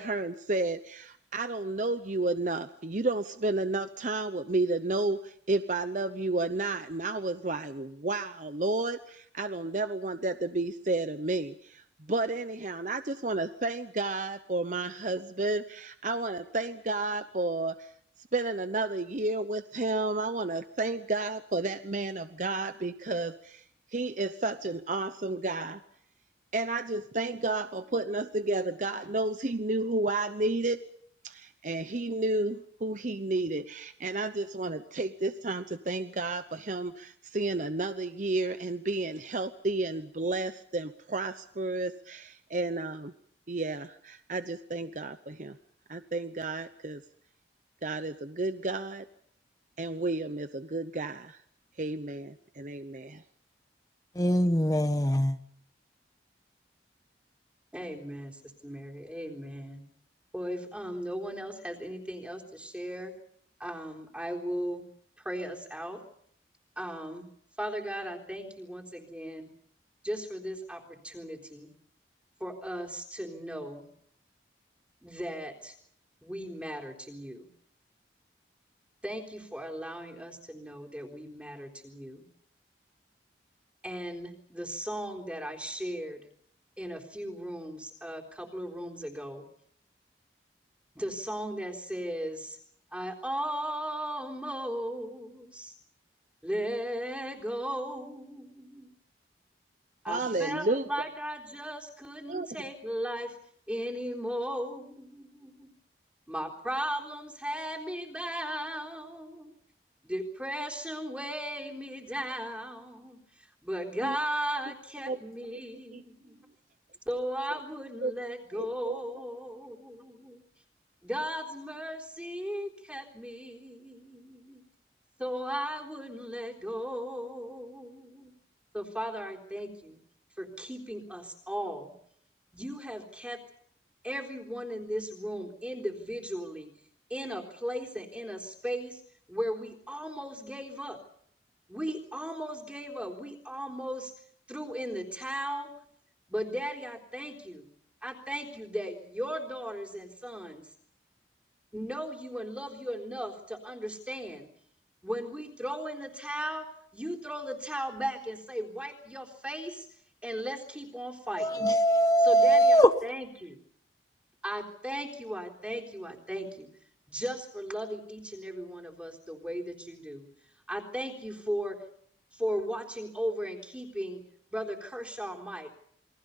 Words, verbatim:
her and said, I don't know you enough. You don't spend enough time with me to know if I love you or not. And I was like, wow, Lord, I don't never want that to be said of me. But anyhow, and I just want to thank God for my husband. I want to thank God for spending another year with him. I want to thank God for that man of God, because he is such an awesome guy. And I just thank God for putting us together. God knows he knew who I needed, and he knew who he needed. And I just want to take this time to thank God for him seeing another year and being healthy and blessed and prosperous. And um, yeah, I just thank God for him. I thank God because God is a good God, and William is a good guy. Amen and amen. Amen. Amen, Sister Mary. Amen. Well, if um, no one else has anything else to share, um, I will pray us out. Um, Father God, I thank you once again just for this opportunity for us to know that we matter to you. Thank you for allowing us to know that we matter to you. And the song that I shared in a few rooms, a couple of rooms ago, the song that says, I almost let go. Hallelujah. I felt like I just couldn't take life anymore. My problems had me bound. Depression weighed me down. But God kept me so I wouldn't let go. God's mercy kept me so I wouldn't let go. So Father, I thank you for keeping us all. You have kept everyone in this room individually in a place and in a space where we almost gave up. We almost gave up. We almost threw in the towel. But Daddy, I thank you. I thank you that your daughters and sons know you and love you enough to understand when we throw in the towel, you throw the towel back and say, wipe your face and let's keep on fighting. So Daddy, I thank you. I thank you. I thank you. I thank you just for loving each and every one of us the way that you do. I thank you for, for watching over and keeping Brother Kershaw Mike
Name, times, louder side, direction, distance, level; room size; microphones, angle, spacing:
voice 1, 0.0-17.9 18.3-25.8 26.5-30.8 31.2-43.1 43.5-45.6 45.9-47.0 47.8-49.0 49.8-51.4 51.8-53.2 100.1-100.8 102.3-102.5 114.0-114.2 115.1-115.2 115.5-115.6 115.9-116.0 117.5-117.6 118.0-118.1 118.5-119.2, right 2 dB, 45° right, 0.9 m, -31 dB
voice 2, 54.2-55.4 161.4-162.9, right 1 dB, 20° left, 1.0 m, -22 dB
voice 3, 57.7-59.8 60.3-63.1 63.6-64.8 65.2-66.0 66.8-67.3 67.6-69.5 70.0-71.7 72.4-73.9 75.0-75.7 76.2-77.5 79.0-82.3 83.8-86.2 86.8-89.4 91.0-92.6 92.9-95.7 96.4-98.9 100.0-103.4 103.7-105.7 106.3-109.6 110.0-113.2 113.6-116.5 117.1-120.4 121.0-124.6 125.2-128.3 128.7-130.0 130.4-131.9 132.5-133.4 134.0-136.7 137.1-139.0 139.3-141.0 141.7-144.1 144.5-145.7 146.3-147.7 148.0-150.7 151.7-154.5 155.0-156.7 156.9-159.9 160.2-161.7 162.2-163.6 164.4-166.7 167.1-170.3 170.7-171.8 172.3-174.2 174.5-175.7, equal, 5° right, 3.8 m, -36 dB
28.5 x 23.5 x 5.6 m
head